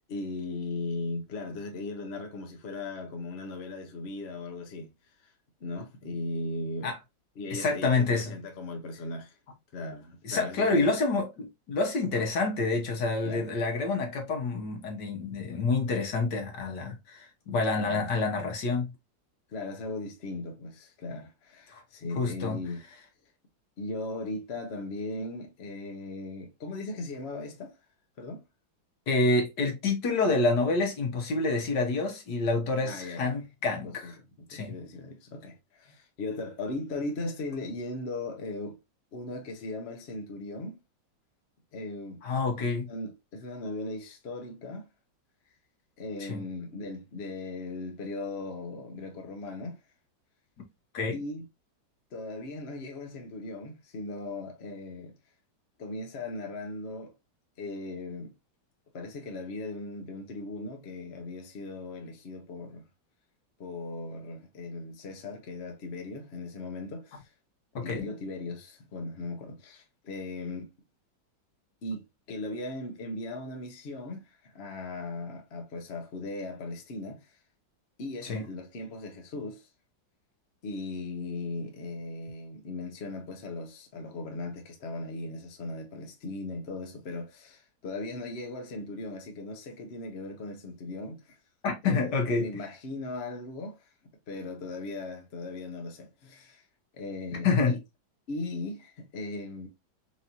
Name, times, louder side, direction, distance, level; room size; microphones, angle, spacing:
voice 1, 0.1-4.9 5.6-6.9 7.4-9.4 9.7-10.9 13.2-13.5 17.8-18.1 19.5-22.8 23.8-27.7 28.2-28.4 32.8-33.4 33.7-38.8 39.1-40.8 41.7-42.2 42.6-44.9 46.0-49.8 51.1-51.5 52.1-55.1 55.8-57.1 57.6-58.3 58.9-62.8 63.6-67.3 67.8-70.7 71.8-77.3 78.0-79.7 80.6-91.4 91.8-93.9 94.3-96.6 96.9-97.8 98.3-99.7, left 2 dB, 50° left, 0.8 m, -38 dB
voice 2, 7.5-8.4 10.2-18.9 21.7-21.8 22.2-22.6 29.1-34.1 34.5-34.7 42.2-42.9 46.2-46.4 50.9-51.2 67.7-68.1 78.2-78.4 91.6-92.5 97.4-97.7, left 3 dB, 65° left, 1.6 m, -28 dB
4.6 x 2.7 x 2.8 m
omnidirectional pair, 2.0 m